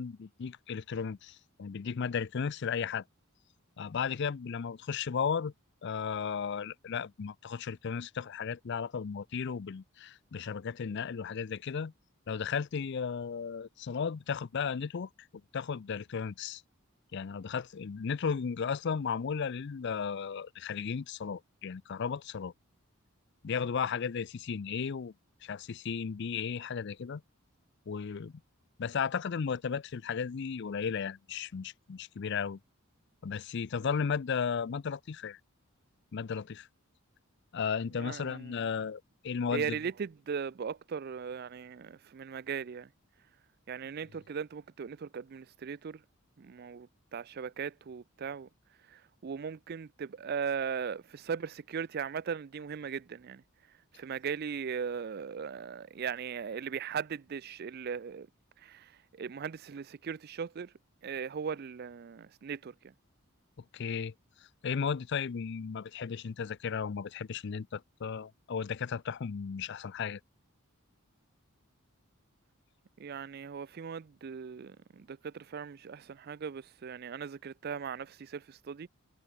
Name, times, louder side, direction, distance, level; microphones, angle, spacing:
voice 1, 0.0-3.0 3.8-5.5 5.8-11.9 12.3-15.1 15.5-16.6 17.1-22.5 23.4-25.1 25.4-27.2 27.9-28.4 28.8-32.6 33.2-35.4 36.1-36.7 37.5-39.8 63.7-64.1 64.6-70.2, left 6 dB, 55° left, 0.4 m, -35 dB
voice 2, 38.0-38.7 39.5-42.9 43.7-46.0 46.4-48.5 48.9-58.3 58.6-60.7 61.0-62.9 73.0-78.9, right 6 dB, 50° right, 0.4 m, -38 dB
head